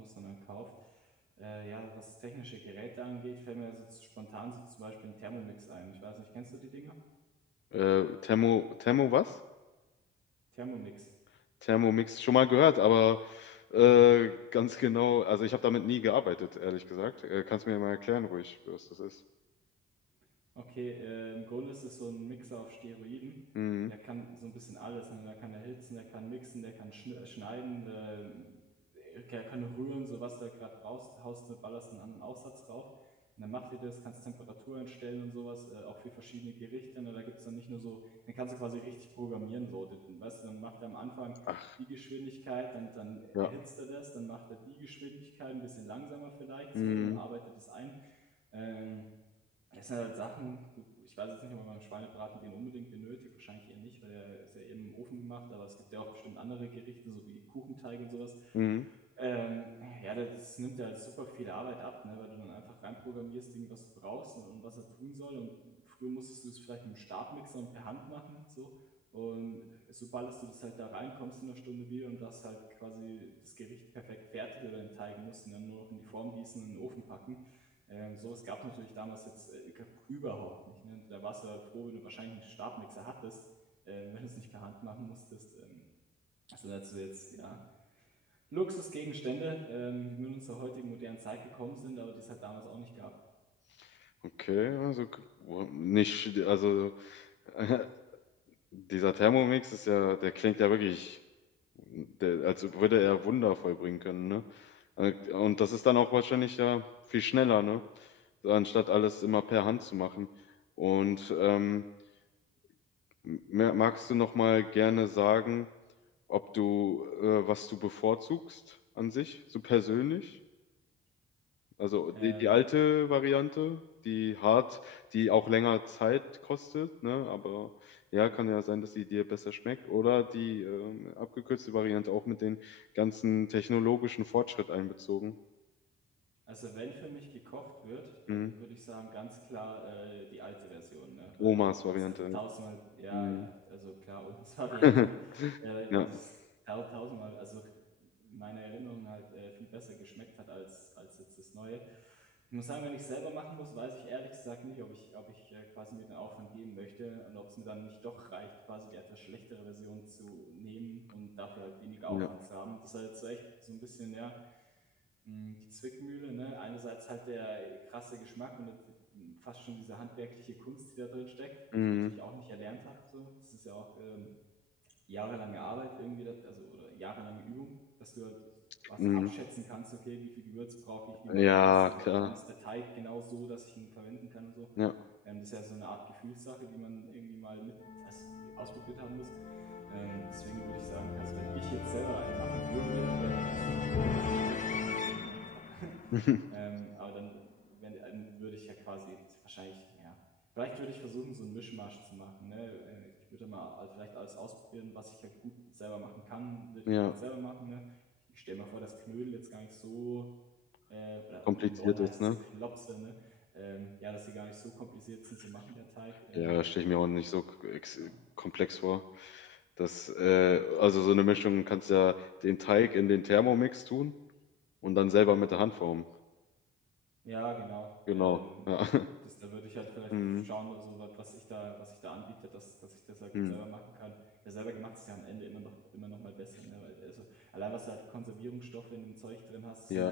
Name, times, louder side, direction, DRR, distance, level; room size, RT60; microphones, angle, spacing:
voice 1, 0.0-6.9 10.5-11.1 20.6-23.4 23.8-28.7 28.9-34.4 34.7-41.5 41.8-49.1 49.7-68.7 69.1-83.4 83.8-85.8 86.5-87.6 87.9-93.2 122.1-122.6 136.5-141.8 142.1-145.1 145.6-146.3 146.6-151.1 151.4-164.8 165.2-168.7 169.1-174.3 175.1-177.7 178.0-178.5 178.9-184.7 185.2-195.4 195.7-200.2 200.6-208.0 208.3-210.3 210.9-216.6 218.0-218.2 227.2-228.7 229.2-240.1, right 4 dB, 70° right, 0 dB, 2.2 m, -45 dB
voice 2, 7.7-9.4 11.6-19.2 23.6-23.9 41.5-41.7 43.3-43.5 46.7-47.2 58.5-58.9 93.8-93.9 94.4-97.9 98.7-101.2 101.9-108.1 108.4-110.3 110.8-111.8 113.2-115.7 116.3-120.4 121.8-135.3 138.3-138.5 141.4-142.4 143.1-143.4 144.8-145.1 145.4-145.6 145.9-146.1 162.1-162.3 171.7-172.1 179.0-179.3 181.3-182.3 184.8-184.9 196.1-196.4 206.9-207.1 211.5-212.3 216.3-218.1 218.4-224.1 224.8-226.0 228.1-228.4 228.7-229.1 230.1-230.4 233.3-233.6 239.9-240.1, left 10 dB, 70° left, 9 dB, 0.5 m, -29 dB
sound 1, 187.8-196.8, left 5 dB, 40° left, 1.1 m, -37 dB
18.5 x 12.5 x 6.1 m, 1.1 s
cardioid pair, 65°, 20 cm